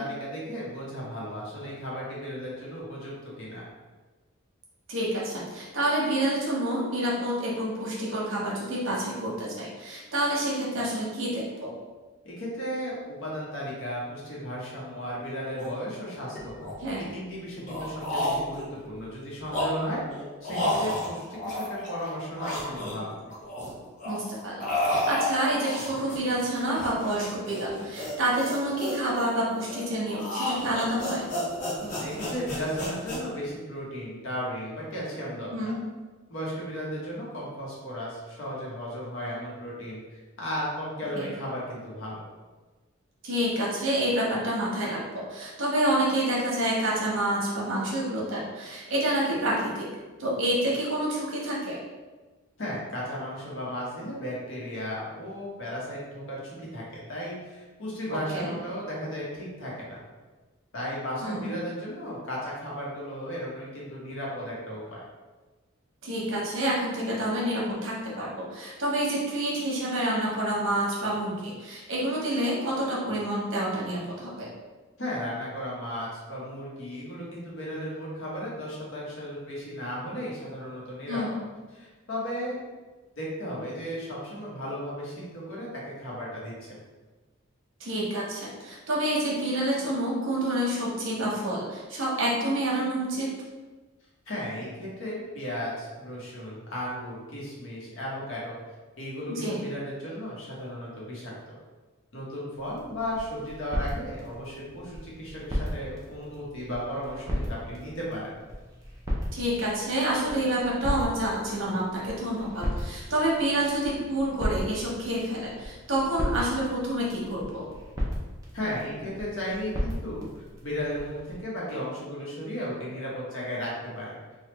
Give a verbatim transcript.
তালিকা দেখে বোঝা ভালো আসলে এই খাবারটি বিড়ালের জন্য উপযুক্ত কিনা। ঠিক আছে। তাহলে বিড়ালের জন্য নিরাপদ এবং পুষ্টিকর খাবার যদি বাছাই করতে চাই, তাহলে সেক্ষেত্রে আসলে কি দেখবো? এক্ষেত্রে উপাদান তালিকা, পুষ্টির ভারসাম্য আর বিড়ালের বয়স ও স্বাস্থ্য হ্যাঁ। এই তিনটি বিষয় কিন্তু সবচেয়ে বেশি গুরুত্বপূর্ণ। যদি সন্দেহ হয় সেক্ষেত্রে পশু চিকিৎসকের পরামর্শ নেওয়া কিন্তু ভালো। বুঝতে পারলাম। আচ্ছা, এই যে ছোট বিড়াল ছানা বা বয়স্ক বিড়াল, তাদের জন্য কি খাবার বা পুষ্টি যে নিয়ম সেটা কি আলাদা হয়? এক্ষেত্রে বিড়ালদের জন্য বেশি প্রোটিন, টাউরিন বা ক্যালসিয়াম হুম। দরকার। বয়স্ক বিড়ালদের জন্য কম ফসফরাস, সহজে হজম হয় এমন প্রোটিন আর কম জি। ক্যালোরি খাবার কিন্তু ভালো। ঠিক আছে, এই ব্যাপারটা মাথায় রাখবো। তবে অনেকেই দেখা যায় কাঁচা মাছ বা মাংস এগুলো দেন। এটা নাকি প্রাকৃতিক। তো এতে কি কোনো ঝুঁকি থাকে? হ্যাঁ, কাঁচা মাংস বা মাছ দিলে ব্যাকটেরিয়া ও প্যারাসাইট ঢোকার ঝুঁকি থাকে, তাই পুষ্টির ওকে। ভারসাম্যটাও দেখা যায় ঠিক থাকে না। তাই বাসার হুম। বিড়ালের জন্য কাঁচা খাবারগুলো এরকমই কিন্তু নিরাপদ একটা উপায়। ঠিক আছে, এখন থেকে তাহলে নিরাপদ থাকতে পারবো। তবে এই যে ট্রিট হিসাবে রান্না করা মাছ বা মুরগি, এগুলো দিলে কতটা পরিমাণ দেওয়াটা নিরাপদ হবে? হ্যাঁ, রান্না করা মাছ বা মুরগি এগুলো কিন্তু বিড়ালের মোট খাবারের দশ শতাংশ এর বেশি না হলেই সাধারণত হুম। নিরাপদ। তবে দেখতে হবে যে সবসময় ভালোভাবে সিদ্ধ করে তাকে খাবারটা দিচ্ছেন। ঠিক আছে। তবে এই যে বিড়ালের জন্য কোন ধরনের সবজি বা ফল সব একদমই এড়ানো উচিত? হ্যাঁ, এই ক্ষেত্রে পেঁয়াজ, রসুন, আঙ্গুর, কিশমিশ, অ্যাভোকাডো এইগুলো জি। কিন্তু বিড়ালের জন্য সাধারণত বিষাক্ত। নতুন ফল বা সবজি দেওয়ার আগে অবশ্যই পশু চিকিৎসকের সাথে অনুমতি বা পরামর্শ কিন্তু আপনি নিতে পারেন। ঠিক আছে। আসলে এই ব্যাপারটাও আমার জানা ছিল না। আপনাকে ধন্যবাদ। তবে বিড়াল যদি ভুল করে এসব খেয়ে ফেলে, তখন আসলে প্রথম এ কি করব? হ্যাঁ, এই ক্ষেত্রে চাইলেই কিন্তু বিড়ালের মুখ থেকে বাকি অংশগুলো সরিয়ে ওকে নিরাপদ জায়গায় রাখতে পারেন।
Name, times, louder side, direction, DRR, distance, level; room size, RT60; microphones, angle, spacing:
voice 1, 0.0-3.6 12.2-16.5 17.0-23.2 31.8-35.7 36.3-42.2 52.6-60.0 60.7-65.0 75.0-81.4 81.7-82.6 83.2-86.7 94.3-98.6 99.0-101.3 102.1-108.4 118.5-124.1, equal, 65° left, -5 dB, 0.9 m, -35 dB
voice 2, 4.9-11.7 16.8-17.0 24.0-31.2 35.5-35.8 41.1-41.3 43.2-49.9 50.2-51.8 58.1-58.5 61.2-61.5 66.0-74.5 81.1-81.3 87.8-93.3 99.3-99.6 109.3-117.6, right 1 dB, 65° right, -4 dB, 0.9 m, -28 dB
sound 1, 15.1-15.2 15.4-15.7 16.3-17.1 17.6-18.7 19.2-22.1 22.4-23.7 24.0-33.2, left 1 dB, 35° left, 0.7 m, -32 dB
sound 2, 102.5-121.4, equal, 15° right, 0.5 m, -36 dB
3.3 x 2.3 x 3.0 m, 1.3 s
head